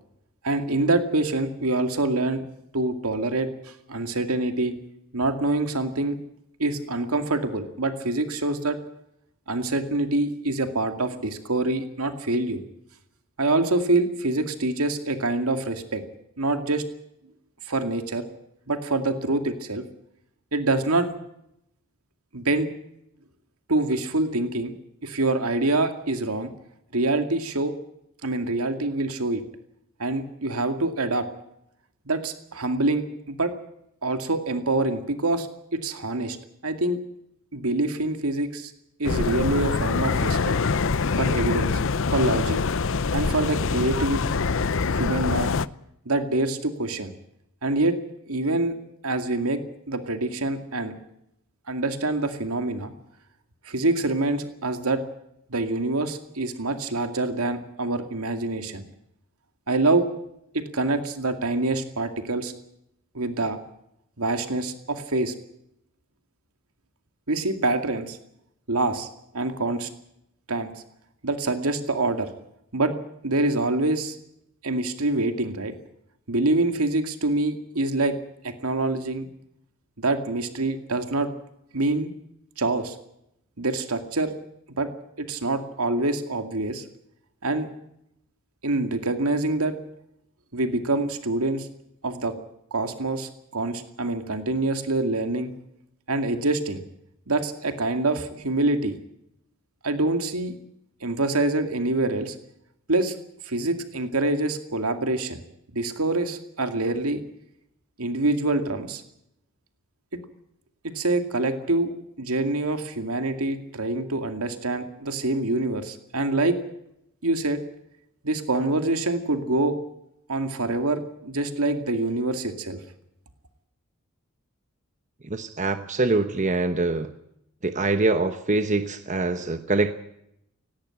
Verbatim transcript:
And in that patience, we also learn to tolerate uncertainty. Not knowing something is uncomfortable, but physics shows that uncertainty is a part of discovery, not failure. I also feel physics teaches a kind of respect, not just for nature, but for the truth itself. It does not bend to wishful thinking. If your idea is wrong, reality show I mean reality will show it, and you have to adapt. That's humbling but also empowering because it's honest. I think belief in physics is really a form of respect for evidence, for logic, and for the creative human mind that dares to question. And yet, even as we make the prediction and understand the phenomena, physics reminds us that the universe is much larger than our imagination. I love it connects the tiniest particles with the vastness of space. We see patterns, laws, and constants that suggest the order, but there is always a mystery waiting, right? Believing physics to me is like acknowledging that mystery does not mean chaos. There's structure, but it's not always obvious. And in recognizing that, we become students of the cosmos, const- I mean, continuously learning and adjusting. That's a kind of humility I don't see emphasized anywhere else. Plus, physics encourages collaboration. Discoveries are rarely individual drums. It, it's a collective journey of humanity trying to understand the same universe. And like you said, this conversation could go on forever, just like the universe itself. Yes, absolutely. And uh, the idea of physics as a collective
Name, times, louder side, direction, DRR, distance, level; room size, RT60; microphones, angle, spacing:
voice 1, 0.4-2.4 2.7-4.8 5.1-6.2 6.6-8.8 9.5-12.6 13.4-16.0 16.4-16.8 17.6-18.2 18.7-19.8 20.5-21.1 22.3-22.7 23.7-24.7 25.0-26.5 26.9-27.7 28.2-29.4 30.0-31.3 32.1-33.5 34.0-35.5 35.7-36.4 36.6-37.0 37.5-38.7 39.0-40.6 41.1-41.8 42.1-42.6 43.1-44.2 44.9-45.6 46.1-47.1 47.6-48.0 48.3-48.8 49.0-49.6 49.9-51.0 51.7-52.9 53.6-55.0 55.5-58.8 59.7-60.1 60.5-62.5 63.1-63.6 64.2-65.3 67.3-68.2 68.7-69.1 69.3-69.9 70.5-70.7 71.2-72.3 72.7-72.9 73.2-74.2 74.6-75.7 76.3-78.2 78.4-79.3 80.0-81.3 81.7-82.1 82.6-83.0 83.6-84.3 84.8-84.9 85.2-86.9 87.4-87.7 88.6-89.8 90.5-91.7 92.0-92.3 92.7-95.5 96.1-96.8 97.3-99.0 99.8-100.6 101.0-102.3 102.9-103.2 103.4-105.4 105.7-107.2 108.0-109.0 110.8-116.6 117.2-117.6 118.2-119.8 120.3-122.8, right 2 dB, 85° right, 7 dB, 2.3 m, -25 dB
sound 1, 39.0-45.7, left 4 dB, 65° left, 0.7 m, -24 dB
voice 2, 125.2-127.1 127.6-129.9, right 2 dB, 35° right, 10 dB, 1.0 m, -24 dB
18.0 x 17.5 x 8.8 m, 0.77 s
head